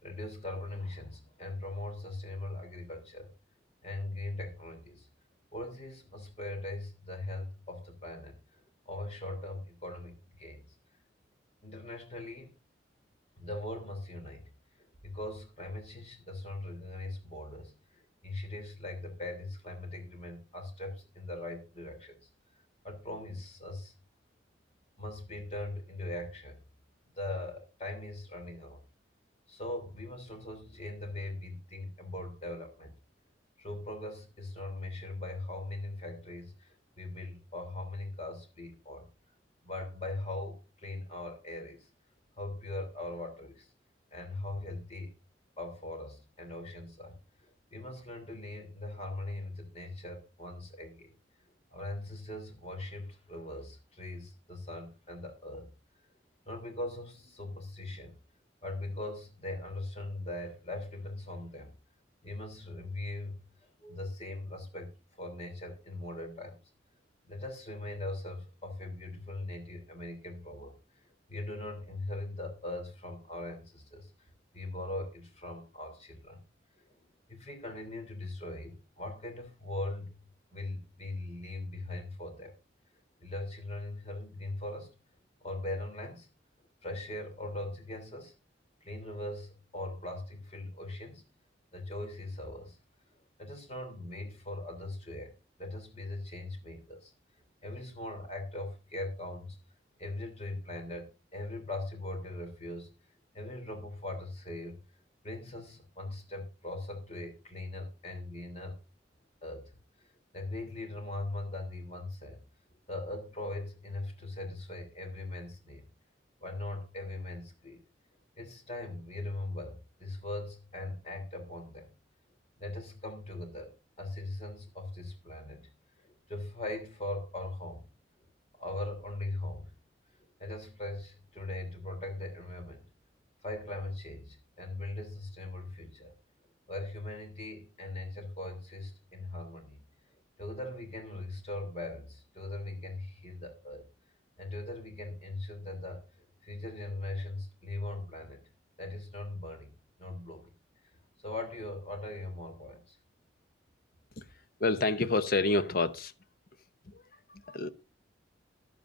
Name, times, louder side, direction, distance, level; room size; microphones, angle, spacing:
voice 1, 0.0-3.3 3.8-5.1 5.5-10.7 11.6-12.5 13.4-14.5 14.8-23.9 25.0-26.6 27.2-28.8 29.5-32.9 33.6-39.1 39.6-41.9 42.4-43.7 44.1-45.1 45.6-51.1 51.7-55.7 56.4-58.1 58.6-61.7 62.2-66.6 67.2-76.4 76.8-80.1 80.5-82.5 83.2-84.9 85.4-86.3 86.8-88.3 88.8-91.2 91.7-92.8 93.4-97.1 97.6-99.6 100.0-104.8 105.2-108.8 109.4-112.4 112.9-115.9 116.4-117.8 118.3-121.9 122.6-125.7 126.0-127.9 128.5-129.7 130.1-132.8 133.4-136.1 136.7-139.8 140.4-143.8 144.4-148.4 148.8-149.7 150.0-150.5 150.8-151.0 151.2-153.0, left 2 dB, 35° left, 3.2 m, -40 dB
voice 2, 154.6-156.1 156.9-157.0 157.3-157.7, left 2 dB, 50° left, 0.8 m, -28 dB
14.5 x 11.0 x 2.5 m
head